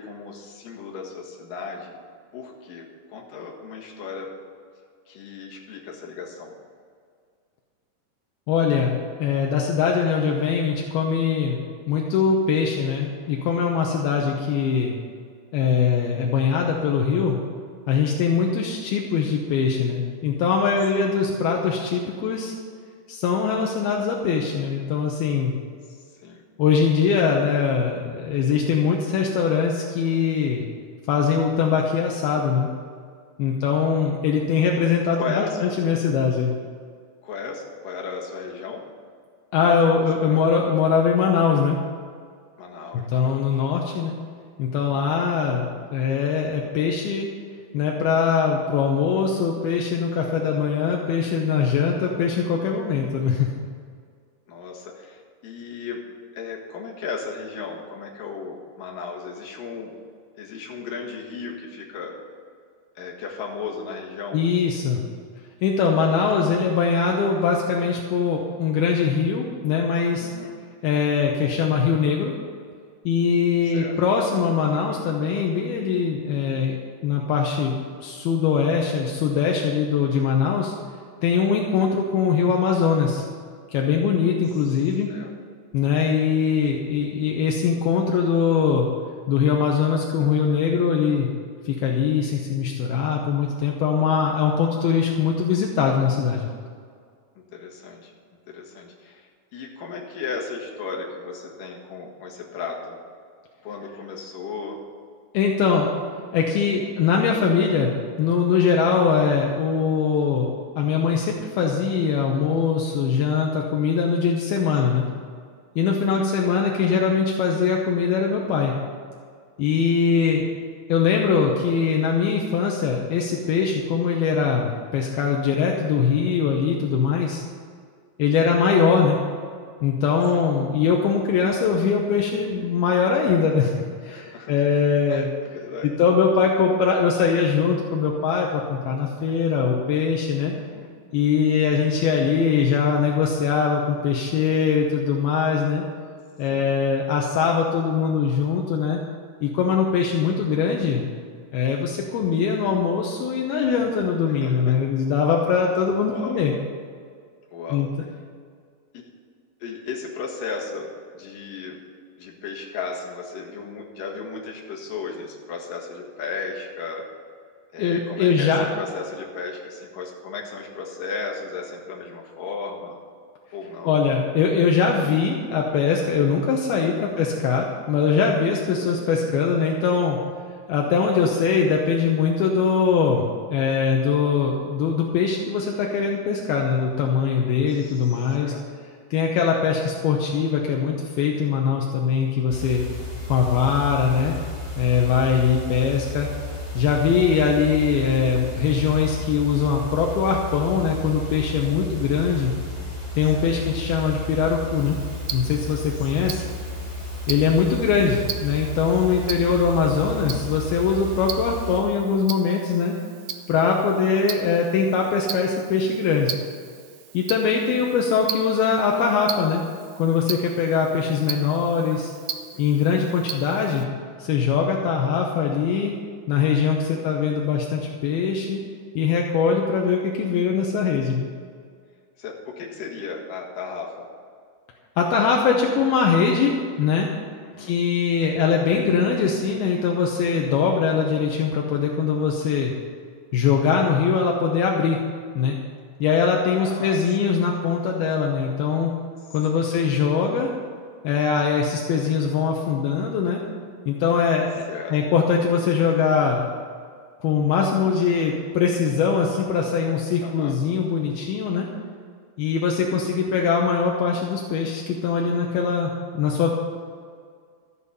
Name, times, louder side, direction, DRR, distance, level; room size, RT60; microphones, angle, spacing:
voice 1, 0.0-2.0 2.3-4.3 5.1-6.5 14.1-14.4 20.9-21.1 25.9-26.4 33.4-33.7 34.6-34.7 35.2-35.6 37.2-38.8 39.6-40.4 42.6-43.7 44.9-45.3 54.5-56.0 56.3-59.9 60.4-62.1 63.0-64.4 70.2-70.5 73.7-74.0 81.6-81.9 85.1-85.3 94.1-94.5 97.5-98.1 98.5-103.0 103.6-104.8 114.8-115.0 116.2-116.3 119.9-120.3 128.5-128.6 130.3-130.4 134.1-134.8 135.1-135.9 139.2-139.4 140.5-140.9 146.5-146.7 150.2-150.3 154.3-154.8 155.5-155.7 156.0-156.4 157.5-157.9 158.9-159.0 159.6-160.9 161.1-161.8 162.2-167.0 167.7-173.0 173.5-174.0 176.9-177.2 187.7-188.6 194.9-195.3 203.4-203.6 206.0-206.4 209.1-209.5 213.8-214.0 217.5-217.8 222.5-222.8 232.2-234.1 237.4-237.7 246.5-247.1 249.5-249.7 254.7-254.9 260.2-260.6 262.9-263.2, left 5 dB, 60° left, -1 dB, 3.1 m, -35 dB
voice 2, 8.5-15.0 15.5-17.4 17.9-22.5 23.1-25.5 26.6-30.7 31.1-32.7 33.4-36.5 39.5-41.8 42.9-44.1 44.6-47.3 47.7-53.5 64.3-65.0 65.6-70.3 70.8-72.3 73.1-80.7 81.2-83.2 83.7-85.1 85.7-88.9 89.3-91.3 91.7-96.5 105.3-105.9 106.3-107.9 108.2-115.0 115.8-118.7 119.6-120.4 120.9-127.4 128.2-129.2 129.8-135.3 135.8-140.5 141.1-145.8 146.4-149.0 149.4-151.0 151.5-156.5 157.7-157.9 167.8-168.7 173.8-180.2 180.7-188.5 189.1-192.8 193.3-194.3 194.8-196.3 196.7-202.5 203.1-205.0 205.3-206.4 207.3-213.0 213.5-216.4 217.1-219.6 220.0-222.1 222.6-223.9 224.2-225.9 226.3-228.6 229.0-231.3 235.0-237.1 237.6-242.7 243.3-245.0 245.4-245.6 246.0-248.9 249.3-250.5 251.0-253.4 253.9-256.5 257.2-261.7 262.4-266.5, left 6 dB, 80° left, 0 dB, 2.8 m, -22 dB
sound 1, 192.5-211.8, left 1 dB, 10° left, 2.2 m, -33 dB
Tick-tock, 204.8-223.8, right 9 dB, 75° right, 1.9 m, -38 dB
13.5 x 8.2 x 6.9 m, 2.1 s
omnidirectional pair, 4.6 m